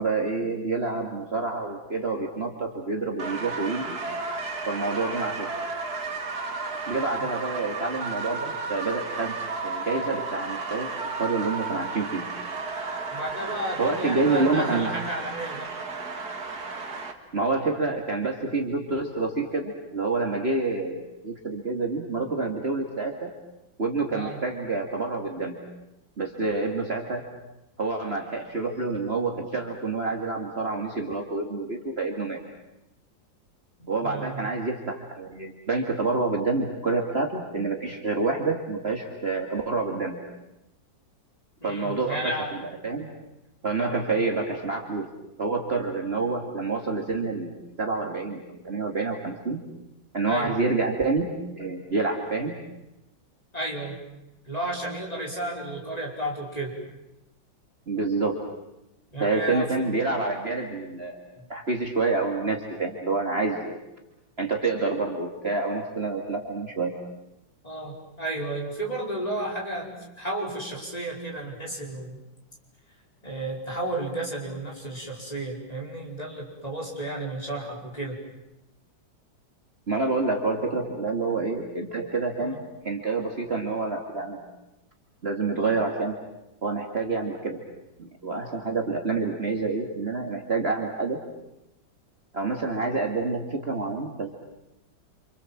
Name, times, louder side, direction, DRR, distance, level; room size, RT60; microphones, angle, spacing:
voice 1, 0.0-3.8 4.7-5.5 6.9-9.3 9.6-10.9 11.2-12.2 13.8-14.9 17.3-23.3 23.8-25.6 26.2-27.2 27.8-32.4 33.9-40.2 41.6-43.1 43.6-45.1 45.4-49.6 50.1-52.6 57.9-58.4 59.2-61.2 61.5-63.8 64.4-66.9 79.9-82.5 82.8-84.4 85.2-86.2 86.6-87.6 88.0-91.2 92.3-94.3, right 3 dB, 35° right, 1 dB, 2.4 m, -28 dB
sound 1, 3.2-17.1, right 4 dB, 55° right, 2.6 m, -33 dB
voice 2, 13.1-15.7 17.9-18.0 24.1-24.4 33.8-34.5 41.6-42.6 50.3-50.6 53.5-54.0 54.5-56.8 59.1-59.9 67.6-72.2 73.2-78.2 80.7-80.9 82.4-82.6, right 1 dB, 20° left, -2 dB, 5.5 m, -33 dB
28.5 x 27.5 x 7.6 m, 0.91 s
omnidirectional pair, 2.0 m